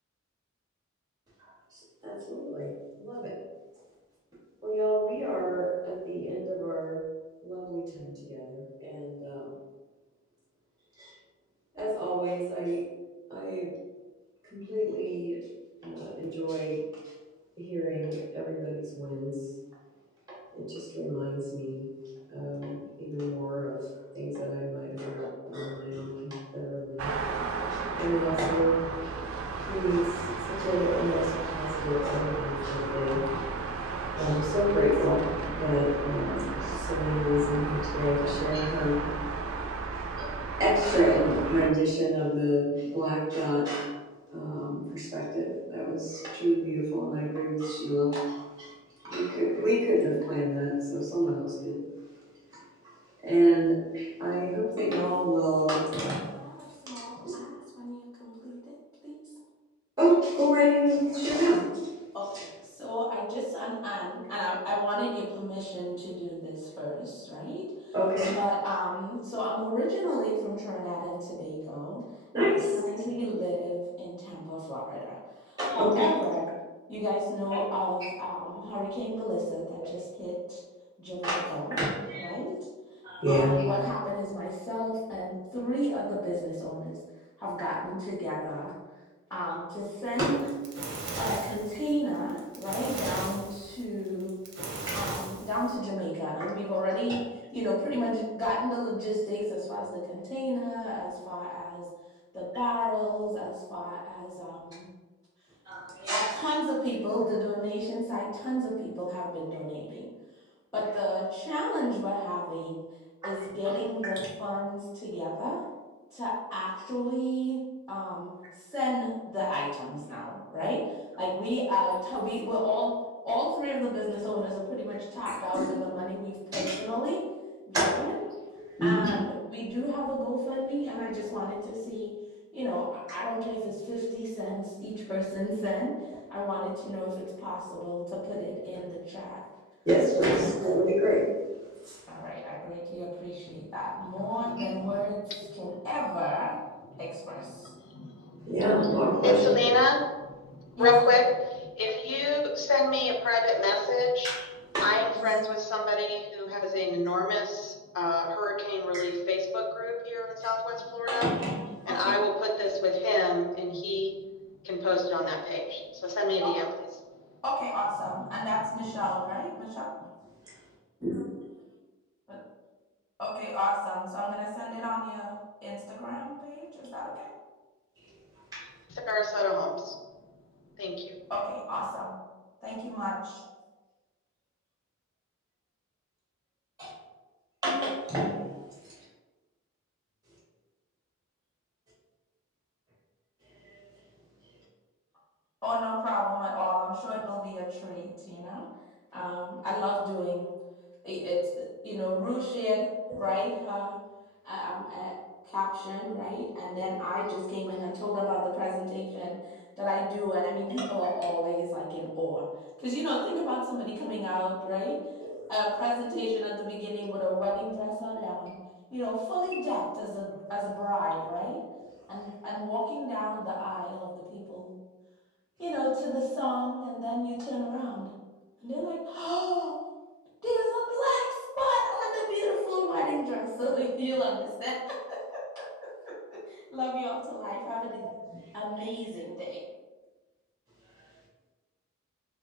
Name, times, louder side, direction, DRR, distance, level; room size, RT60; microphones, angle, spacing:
voice 1, 2.0-3.4 4.6-7.0 7.4-9.5 11.0-11.1 11.7-12.8 13.3-13.7 14.5-15.4 15.8-16.8 17.6-19.4 20.5-21.9 22.3-23.9 24.1-27.1 27.7-29.1 29.6-30.1 30.5-33.2 34.2-35.2 35.5-39.0 40.2-40.3 40.6-43.9 44.3-48.7 49.0-51.8 53.2-56.2 56.9-57.4 60.0-61.6 62.3-62.4 67.9-68.4 72.3-72.8 75.6-76.1 79.8-79.9 81.2-81.4 81.8-82.3 83.0-83.6 91.2-91.3 94.8-94.9 96.4-96.5 105.7-106.3 113.2-113.3 125.3-125.7 126.5-126.7 127.7-127.9 128.8-129.1 139.8-141.3 141.9-142.0 144.6-144.7 148.5-149.5 154.2-154.4 154.7-154.9 158.9-159.0 161.1-161.6 171.0-171.1 178.5-178.7 186.8-186.9 187.6-188.3 215.2-215.3, equal, 20° right, -6 dB, 1.2 m, -28 dB
Traffic over Bridge Castle Frank, 27.0-41.7, right 4 dB, 90° right, 0.4 m, -34 dB
voice 2, 55.9-58.8 59.0-59.1 62.1-62.5 62.8-67.9 68.2-72.0 72.4-75.2 75.4-76.5 76.9-80.6 81.0-81.8 82.1-82.6 83.3-87.0 87.4-88.7 89.3-90.5 91.1-94.3 94.9-97.2 97.5-101.8 102.3-104.9 106.1-110.1 110.7-112.8 113.2-115.6 116.1-117.6 117.9-122.9 123.2-127.2 127.7-128.2 128.8-132.1 132.5-139.4 140.2-140.5 142.1-146.6 147.0-147.7 150.8-151.2 155.2-155.4 161.8-162.1 166.4-166.5 167.4-169.9 172.3-172.4 173.2-175.3 175.6-177.3 181.3-182.1 182.6-183.1 195.6-198.6 199.1-200.5 201.0-202.9 203.2-203.9 204.4-205.1 205.5-212.5 212.8-215.0 215.5-218.6 218.9-221.6 222.1-224.8 225.6-228.1 228.6-229.8 230.4-235.6 236.0-238.1 238.5-239.6, equal, 15° left, -12 dB, 1.0 m, -32 dB
Fire, 90.3-95.7, right 2 dB, 55° right, 0.7 m, -37 dB
voice 3, 147.9-148.4 149.2-150.0 150.7-151.2 151.8-154.3 154.8-161.3 161.9-164.1 164.6-166.7 179.1-179.9 180.8-181.1, left 2 dB, 80° left, 3 dB, 0.5 m, -27 dB
3.4 x 3.3 x 2.5 m, 1.2 s
head